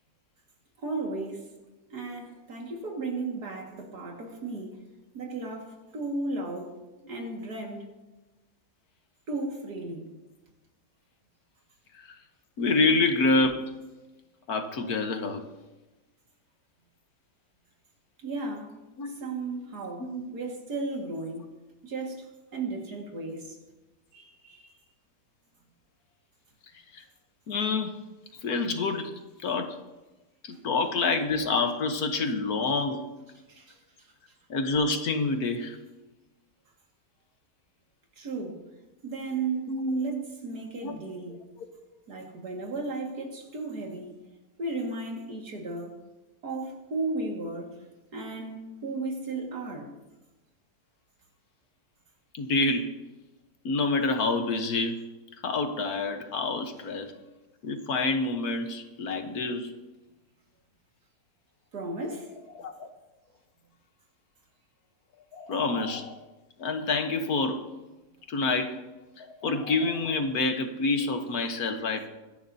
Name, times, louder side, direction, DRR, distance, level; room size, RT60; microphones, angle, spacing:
voice 1, 0.8-1.5 1.9-4.8 5.1-6.7 7.1-7.9 9.3-10.1 18.2-18.8 19.2-21.5 21.8-23.6 24.1-24.7 33.5-34.1 38.2-38.6 39.0-41.4 42.1-44.2 44.6-46.0 46.4-47.7 48.1-49.9 61.7-62.3, right 3 dB, 70° right, 1 dB, 2.5 m, -35 dB
voice 2, 12.6-13.7 14.5-15.4 19.0-19.1 20.0-20.2 26.9-27.0 27.5-28.0 28.4-29.1 29.4-29.8 30.4-33.0 34.5-35.8 39.7-40.2 40.8-40.9 41.3-41.4 52.3-52.9 53.6-55.0 55.4-57.1 57.6-59.7 62.5-62.9 65.3-66.2 66.6-67.6 68.3-68.8 69.2-72.1, left 3 dB, 65° left, 6 dB, 1.5 m, -27 dB
24.0 x 10.5 x 2.8 m, 1.1 s
omnidirectional pair, 1.8 m